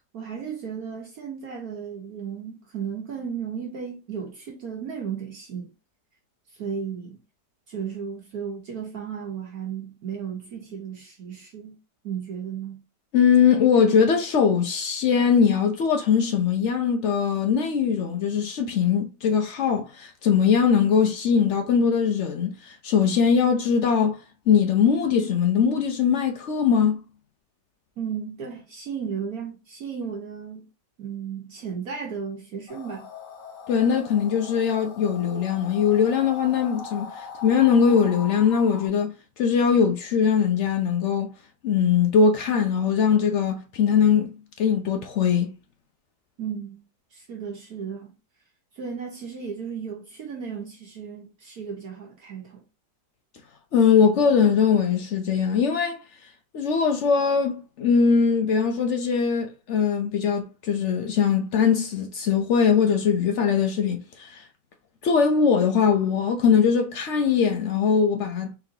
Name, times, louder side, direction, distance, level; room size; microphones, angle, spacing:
voice 1, 0.1-5.7 6.5-7.2 7.7-11.7 12.0-12.8 28.0-30.7 31.0-33.1 46.4-46.8 47.1-48.1 48.7-52.6, right 7 dB, 65° right, 1.3 m, -34 dB
voice 2, 13.1-27.0 33.7-41.3 41.6-45.6 53.7-56.0 56.5-64.5 65.0-68.6, left 6 dB, 75° left, 0.6 m, -21 dB
sound 1, 32.7-38.9, left 6 dB, 55° left, 1.3 m, -41 dB
4.0 x 3.3 x 2.7 m
omnidirectional pair, 1.8 m